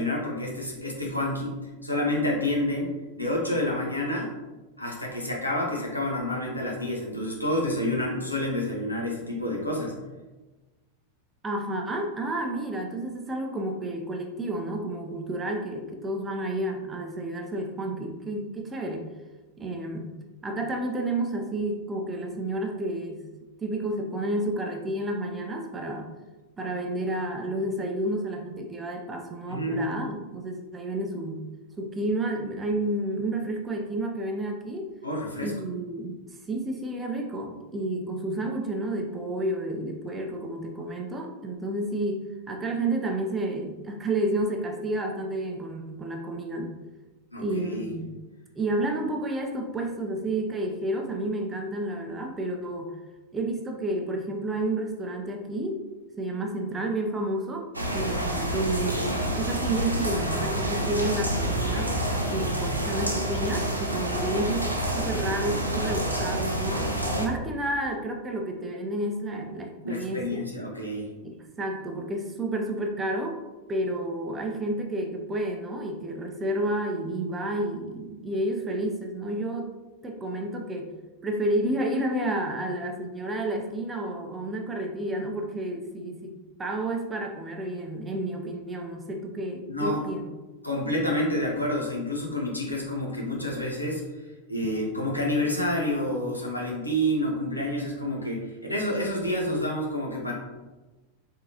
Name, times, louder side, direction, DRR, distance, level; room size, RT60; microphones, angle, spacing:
voice 1, 0.0-1.6 1.8-4.3 4.8-10.0 29.5-29.8 35.0-35.5 47.3-47.9 69.8-71.1 89.7-90.0 90.6-94.0 94.5-100.3, left 1 dB, 85° left, -2 dB, 0.9 m, -28 dB
voice 2, 11.4-19.0 19.6-20.1 20.4-23.3 23.6-26.1 26.6-31.5 31.8-34.9 35.4-36.2 36.5-46.7 47.4-48.1 48.6-52.9 53.3-55.8 56.2-57.7 57.9-62.0 62.3-64.7 64.9-70.5 71.2-73.4 73.7-79.7 80.0-80.9 81.2-86.3 86.6-90.2, right 1 dB, 15° right, 2 dB, 0.6 m, -30 dB
sound 1, 57.7-67.3, right 1 dB, 85° right, 0.6 m, -28 dB
3.9 x 3.6 x 2.9 m, 1.2 s
figure-of-eight pair, 90°, 0 cm